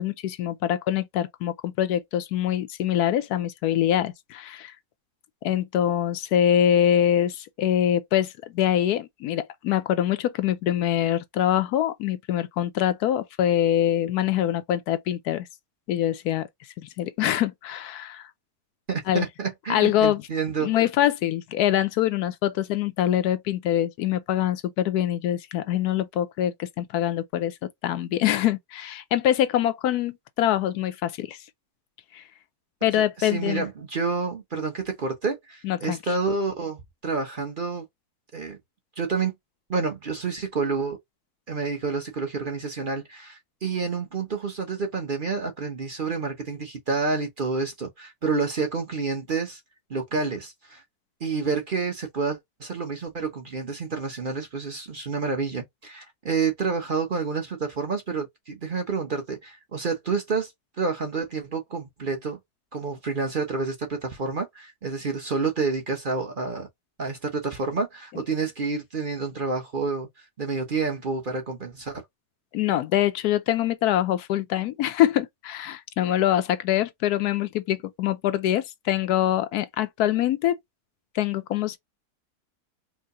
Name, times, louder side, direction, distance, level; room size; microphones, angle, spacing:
voice 1, 0.0-4.7 5.4-15.5 15.9-16.5 16.8-18.3 19.1-19.3 19.7-20.2 20.6-31.4 32.1-32.2 32.8-33.6 35.6-36.0 72.5-80.5 81.1-81.8, left 11 dB, 80° left, 1.1 m, -24 dB
voice 2, 18.9-20.7 32.9-37.8 38.3-38.6 39.0-39.3 39.7-41.0 41.5-49.6 49.9-50.8 51.2-60.5 60.8-62.4 62.7-66.7 67.0-70.1 70.4-72.0, right 4 dB, 40° right, 0.9 m, -29 dB
4.7 x 2.1 x 2.5 m
omnidirectional pair, 1.7 m